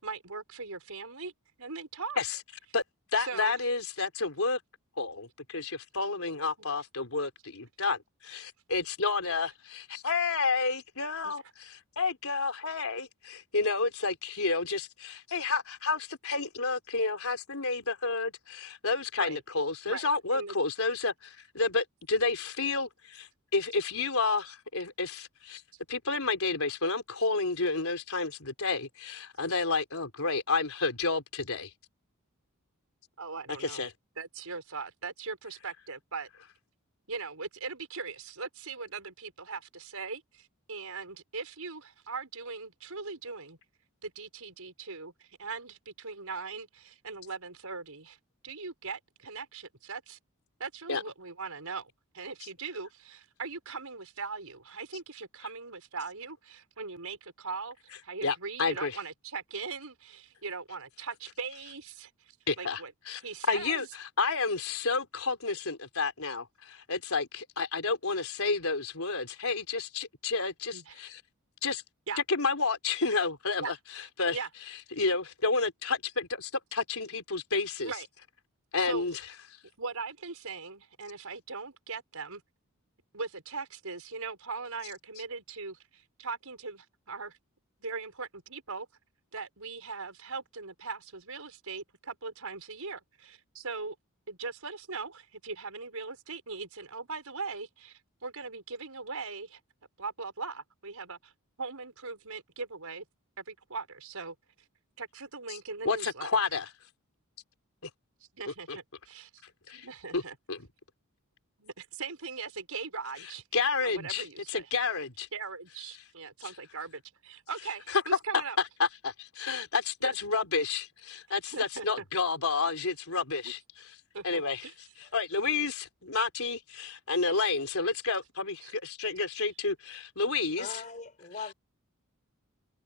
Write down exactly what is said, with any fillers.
might work for your family, and they talk. Yes, but that So, that is that's a work call because you're following up after work that you've done. It's not a hey girl, hey girl, hey. You know, it's like, you know, just hey, how, how's the paint look? You know, how's the neighborhood? Those kind right, of calls. Those right. aren't work And the, calls. Those are. But do they feel? If if you are, if, if the people in my database, when I'm calling during those times of the day, are they like, oh, great, I'm her job today? oh, I don't Like I know. said, That's your thought. That's your perspective. But, you know, it's, it'll be curious. Let's see what other people have to say. And if you are doing, truly doing the D T D two and between nine and eleven thirty, do you get connections? That's that's really yeah, what we want to know. And if you do, are you coming with value? I think if you're coming with value when you make a call, I yeah, agree. I You don't agree. want to check in. You don't want to touch base like Yeah. what he Are you? says. I am so cognizant of that now. It's like I, I don't want to say those words. Hey, just ch- ch- just just Yeah, checking my watch, you know, yeah, whatever. But yeah, you know, don't want to touch, but don't stop touching people's bases. right. So And what I've been saying, and if I don't get them with a text is, you know, Paul and I are committed to talking to our very important people that we have helped in the past with real estate a couple of times a year. So just let us know if you have any real estate needs. And oh, by the way, we're going to be giving away blah, blah, blah. We have a home improvement giveaway every quarter. So check for the link in the what's a newsletter. quadra? Same thing as a garage or whatever Garage. you It's a say. garage. Garage. Yeah, it sounds like garbage. Okay, who's coming up? that's that's rubbish. That's that's not garbage. It's rubbish. Anyway, all right, Louise, Marty, and Elaine. So let's go. Probably go straight go straight to Louise. I love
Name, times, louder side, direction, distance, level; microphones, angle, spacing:
voice 1, 0.0-1.3 1.6-2.2 3.2-3.5 11.2-11.3 19.2-19.4 19.9-20.5 33.2-33.8 34.2-36.3 37.1-43.6 44.0-48.2 48.4-50.2 50.6-57.8 58.0-62.9 63.2-63.9 70.7-71.0 72.1-72.2 73.6-73.7 74.3-74.5 77.8-78.1 78.8-79.0 79.8-82.4 83.1-87.4 87.8-88.9 89.3-94.0 94.3-99.6 100.0-101.3 101.6-103.0 103.4-104.4 105.0-106.3 108.3-109.4 109.7-110.4 111.6-113.4 113.8-114.7 115.3-118.6 120.0-120.2 121.5-121.9 123.4-123.5 124.1-124.7 127.2-127.4 128.6-128.7, right 4 dB, 80° right, 5.7 m, -40 dB
voice 2, 3.1-4.6 5.0-25.6 25.9-31.7 33.6-33.9 50.9-51.0 58.2-59.0 62.5-62.8 63.1-63.2 63.5-71.2 71.6-71.8 72.3-73.7 74.2-74.4 74.9-77.9 78.7-79.2 105.8-106.7 108.7-108.8 109.7-109.9 110.1-110.2 110.5-110.7 113.5-115.3 116.4-116.5 117.9-118.0 118.8-123.6 124.2-124.7 125.1-130.8, left 4 dB, 75° left, 4.1 m, -30 dB
voice 3, 130.6-131.5, left 4 dB, 35° left, 5.5 m, -40 dB
head